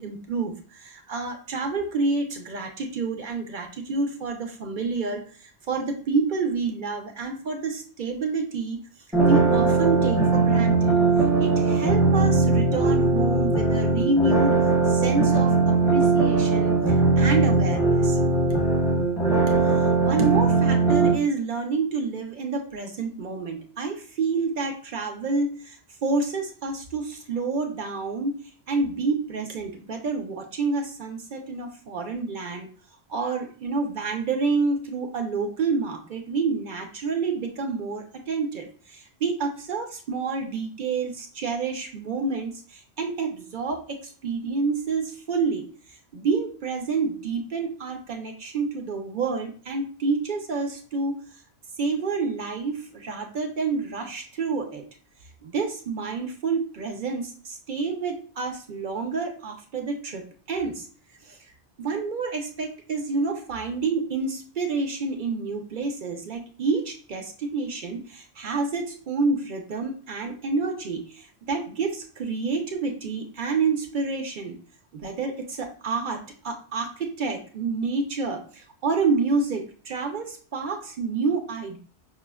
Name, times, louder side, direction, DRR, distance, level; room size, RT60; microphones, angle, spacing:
voice 1, 0.0-8.8 9.2-10.9 11.4-14.5 14.8-18.2 19.5-28.4 28.7-32.7 33.1-45.7 46.1-51.1 51.8-54.8 55.4-60.9 61.3-61.4 61.8-74.5 74.9-81.8, right 4 dB, 55° right, 4 dB, 0.6 m, -28 dB
sound 1, 9.1-21.1, right 3 dB, 5° right, 0.6 m, -20 dB
5.4 x 2.0 x 2.2 m, 0.43 s
omnidirectional pair, 1.2 m